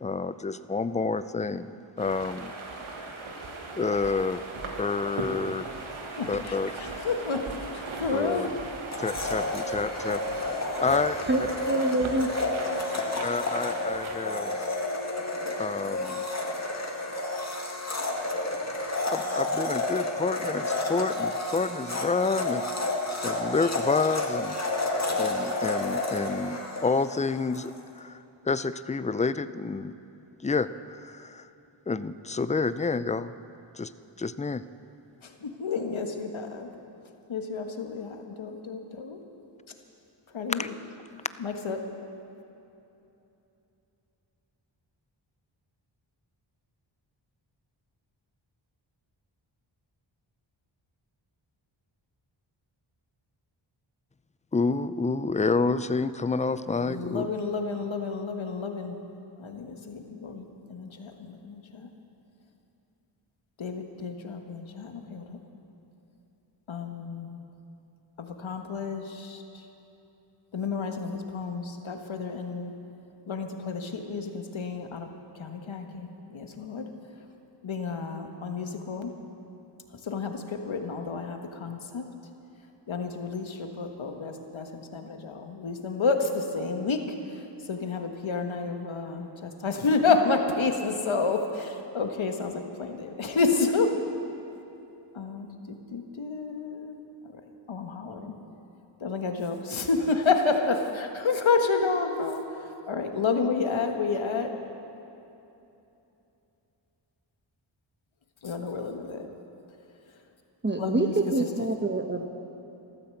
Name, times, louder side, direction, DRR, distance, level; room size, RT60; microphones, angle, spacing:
voice 1, 0.0-2.5 3.8-4.4 4.8-5.7 6.3-6.7 8.1-8.5 9.0-11.2 13.2-14.8 15.6-16.3 19.1-22.6 23.2-24.6 25.2-29.9 30.4-31.5 31.9-33.3 33.8-33.9 34.2-34.6 40.6-40.7 54.5-57.3, left 4 dB, 15° left, 14 dB, 0.4 m, -29 dB
sound 1, 2.0-14.2, right 3 dB, 80° right, 1.8 m, -39 dB
voice 2, 6.2-8.5 35.2-36.7 37.3-39.2 40.3-40.7 41.4-41.8 56.8-59.0 59.4-61.9 63.6-65.4 66.7-67.3 68.2-69.7 70.5-72.7 73.3-75.1 75.3-76.9 77.6-79.1 79.9-82.0 82.9-94.0 95.1-97.0 97.2-97.4 97.7-98.4 99.0-104.5 108.4-109.3 110.8-111.1, left 4 dB, 70° left, 5 dB, 1.6 m, -30 dB
Domestic sounds home sounds, 8.9-27.7, left 2 dB, 35° left, 2.0 m, -31 dB
voice 3, 11.2-12.3 110.6-112.2, right 2 dB, 25° right, 3 dB, 1.0 m, -26 dB
14.0 x 13.5 x 7.8 m, 2.9 s
wide cardioid pair, 65°, 48 cm